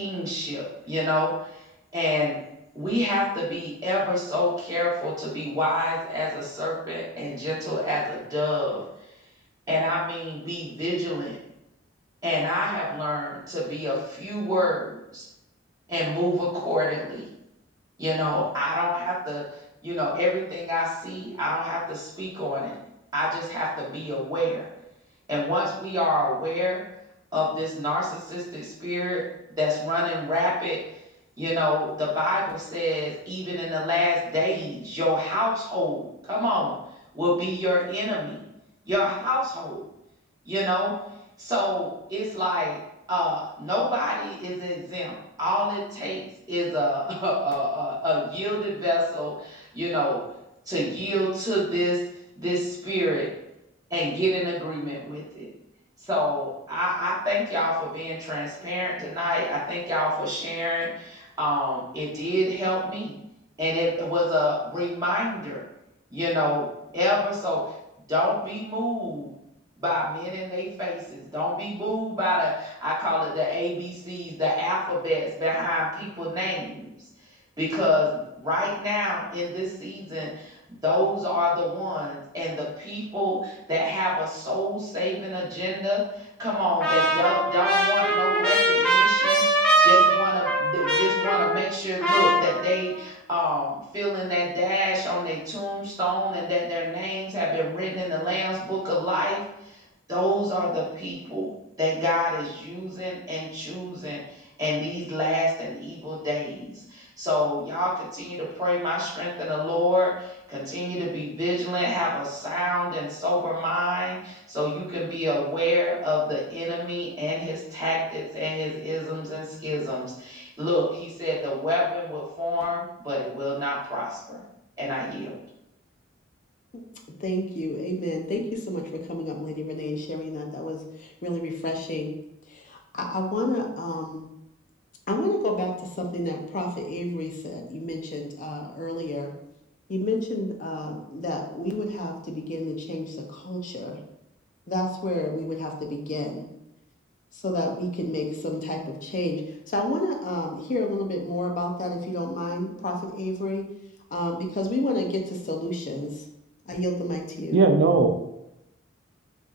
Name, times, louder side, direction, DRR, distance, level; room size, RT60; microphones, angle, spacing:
voice 1, 0.0-1.6 1.9-2.4 2.7-8.8 9.7-11.4 12.2-15.2 15.9-17.3 18.0-22.8 23.1-24.7 25.3-26.8 27.3-29.2 29.6-30.8 31.4-36.7 37.1-38.4 38.9-39.8 40.4-40.9 41.4-42.8 43.1-46.2 46.5-50.2 50.7-52.0 52.4-53.3 53.9-55.5 56.1-63.1 63.6-65.6 66.1-66.7 66.9-67.6 68.1-69.3 69.8-76.9 77.6-89.4 89.8-99.8 100.1-101.5 101.8-124.2 124.8-125.3, left 1 dB, 20° right, -6 dB, 1.2 m, -27 dB
Trumpet, 86.8-91.8 92.0-93.0, right 1 dB, 5° left, 0.8 m, -22 dB
voice 2, 126.7-128.8 129.1-132.1 132.5-134.3 135.1-139.3 139.9-144.0 144.7-146.5 147.3-153.6 154.1-156.3 156.7-157.6, left 1 dB, 40° left, 2 dB, 0.6 m, -30 dB
voice 3, 157.5-158.1, right 3 dB, 60° right, 6 dB, 0.5 m, -18 dB
6.4 x 2.6 x 2.5 m, 0.84 s
head